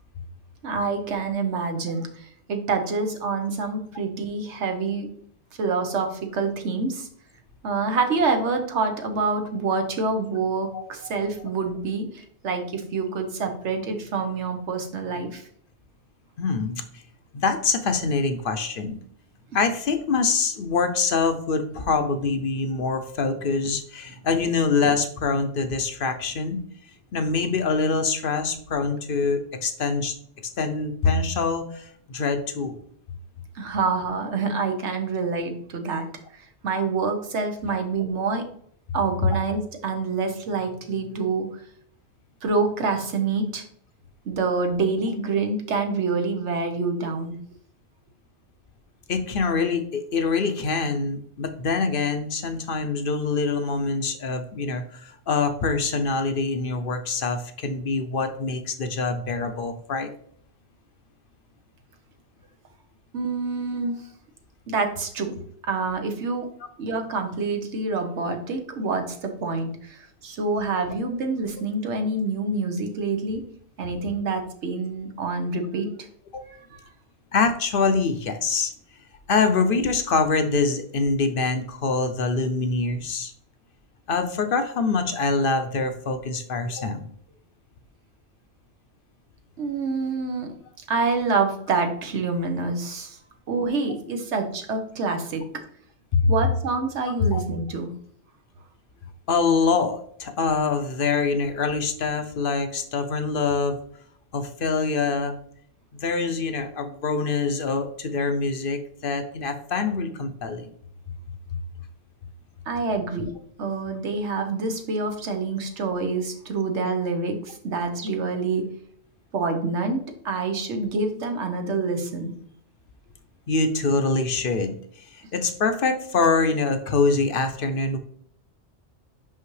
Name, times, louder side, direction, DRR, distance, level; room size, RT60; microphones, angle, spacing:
voice 1, 0.6-5.2 5.6-7.1 7.6-15.5 33.5-36.1 36.3-38.4 38.9-41.6 42.4-43.6 44.2-47.4 63.1-64.0 64.7-65.4 65.7-73.5 73.8-76.1 76.5-76.8 89.6-90.6 90.9-93.2 93.5-95.4 96.3-98.0 112.7-113.3 113.6-118.7 119.3-122.3, right 4 dB, 80° right, 5 dB, 1.2 m, -27 dB
voice 2, 16.4-16.8 17.3-19.0 19.5-26.6 27.1-30.1 30.6-32.8 39.3-39.4 49.1-60.1 76.3-76.4 77.3-78.7 79.3-83.3 84.1-87.0 96.1-96.3 97.0-97.4 99.3-103.8 104.3-105.4 106.0-110.7 123.5-128.0, left 4 dB, 60° left, 7 dB, 0.7 m, -24 dB
5.6 x 5.5 x 3.1 m, 0.62 s
omnidirectional pair, 1.2 m